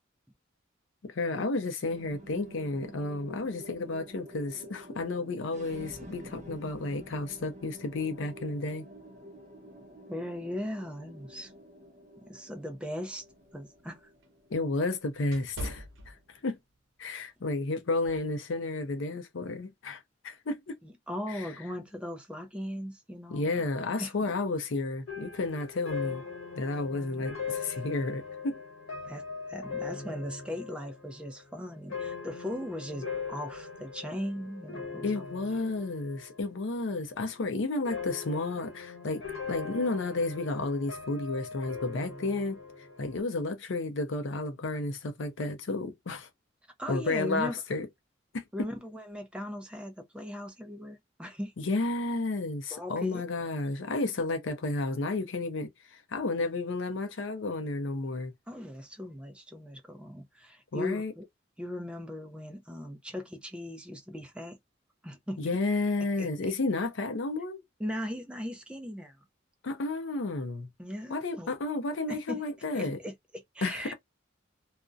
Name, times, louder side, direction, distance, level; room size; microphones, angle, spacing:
voice 1, 1.0-8.8 14.5-16.1 16.4-16.6 17.0-20.8 21.3-21.5 23.3-26.2 26.6-28.6 35.0-42.6 43.0-46.3 46.9-47.9 48.3-48.4 51.6-58.3 60.7-61.1 65.4-67.6 69.6-70.7 71.1-73.0 73.6-73.9, left 2 dB, 70° left, 0.5 m, -32 dB
sound 1, 1.9-16.5, equal, 35° right, 0.9 m, -50 dB
voice 2, 10.1-11.5 12.2-13.2 13.5-14.1 20.8-23.7 24.0-24.1 26.9-27.3 29.0-35.2 35.6-35.7 46.8-47.6 48.5-51.5 52.7-53.2 58.5-61.3 61.6-64.6 65.0-65.4 66.2-66.3 67.8-69.2 70.8-71.5 72.1-72.4 72.7-73.9, left 1 dB, 5° right, 0.4 m, -38 dB
Closing Bathroom Door, 13.0-16.8 17.2-17.4 18.0-18.3, right 1 dB, 85° right, 0.7 m, -43 dB
sound 2, 25.1-36.5 36.8-37.4 37.8-43.2, left 5 dB, 85° left, 1.1 m, -40 dB
2.4 x 2.1 x 2.5 m
head